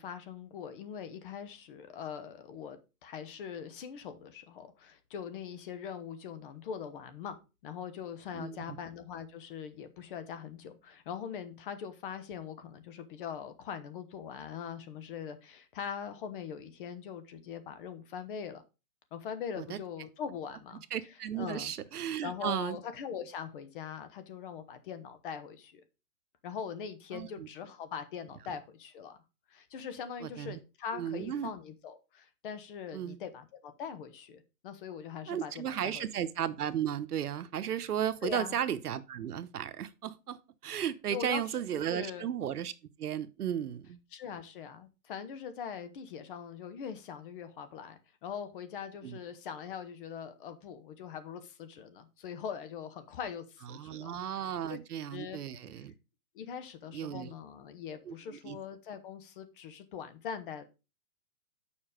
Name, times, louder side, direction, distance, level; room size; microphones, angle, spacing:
voice 1, 0.0-7.4 7.6-18.6 19.1-20.8 21.3-21.7 22.2-25.8 26.4-29.2 29.5-36.1 38.2-38.6 41.1-41.6 41.9-42.3 44.1-54.8 55.1-55.4 55.8-55.9 56.3-60.6, left 7 dB, 35° left, 1.0 m, -42 dB
voice 2, 8.3-8.8 19.6-19.8 20.9-22.8 27.1-27.5 30.2-30.6 30.9-31.5 32.9-33.2 35.3-40.4 40.6-42.7 43.0-44.0 49.0-49.2 53.7-55.9 56.9-57.3 58.1-58.6, right 9 dB, 85° right, 1.0 m, -35 dB
7.1 x 5.2 x 5.0 m
hypercardioid pair, 155°, 45 cm